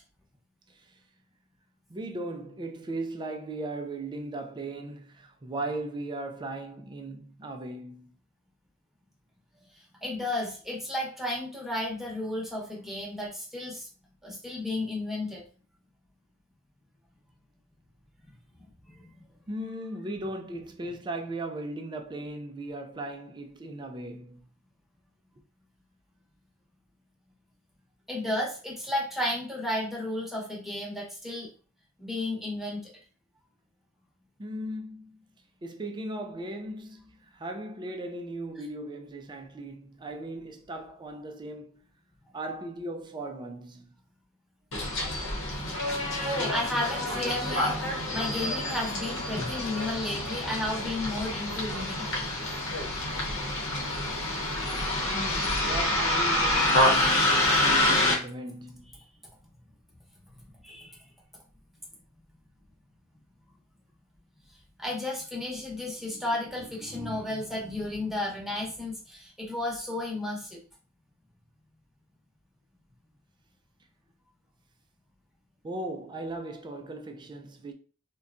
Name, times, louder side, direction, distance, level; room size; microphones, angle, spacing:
voice 1, 1.9-8.1 19.5-24.5 34.4-35.2 35.6-41.8 42.3-43.9 55.0-58.9 75.6-77.7, right 2 dB, 20° right, 0.4 m, -37 dB
voice 2, 10.0-13.9 14.2-15.4 18.6-18.7 18.9-19.1 28.1-31.5 32.0-32.9 46.2-47.8 48.1-52.1 60.6-61.0 64.8-70.6, left 1 dB, ahead, 0.9 m, -33 dB
Bus, 44.7-58.1, left 1 dB, 65° left, 0.9 m, -27 dB
3.8 x 2.2 x 2.5 m
head